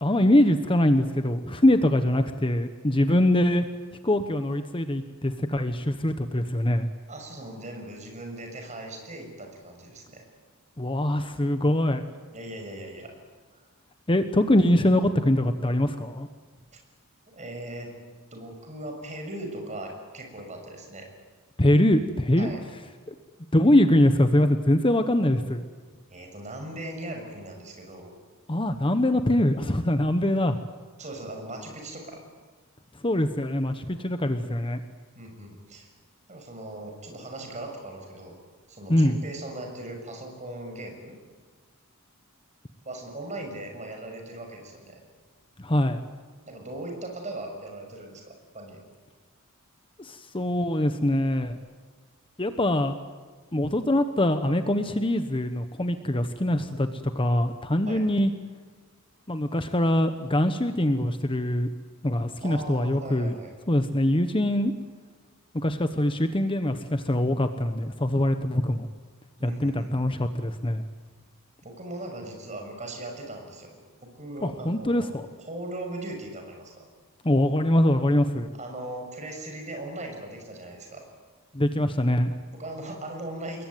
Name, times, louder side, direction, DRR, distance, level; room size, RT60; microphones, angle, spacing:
voice 1, 0.0-3.6 4.0-6.9 10.8-12.0 14.1-16.3 21.6-22.5 23.5-25.6 28.5-30.6 33.0-34.8 38.9-39.2 45.6-46.0 50.0-51.6 52.4-52.9 53.5-56.9 57.1-58.3 59.3-61.7 62.0-63.4 63.7-64.7 65.6-68.9 69.4-70.8 74.4-75.3 77.2-78.5 81.5-82.3, left 1 dB, 25° left, 9 dB, 1.1 m, -23 dB
voice 2, 7.1-10.2 12.3-13.1 13.5-13.6 16.7-16.8 17.3-17.9 18.3-21.1 22.4-22.6 26.1-28.1 31.0-32.2 35.1-35.9 36.3-38.4 38.7-41.1 42.8-45.0 46.4-48.8 57.9-58.1 62.4-63.5 69.4-70.0 71.6-75.2 75.5-76.9 78.6-81.0 82.5-83.6, right 1 dB, 35° right, 3 dB, 6.7 m, -39 dB
28.0 x 22.0 x 9.4 m, 1.4 s
head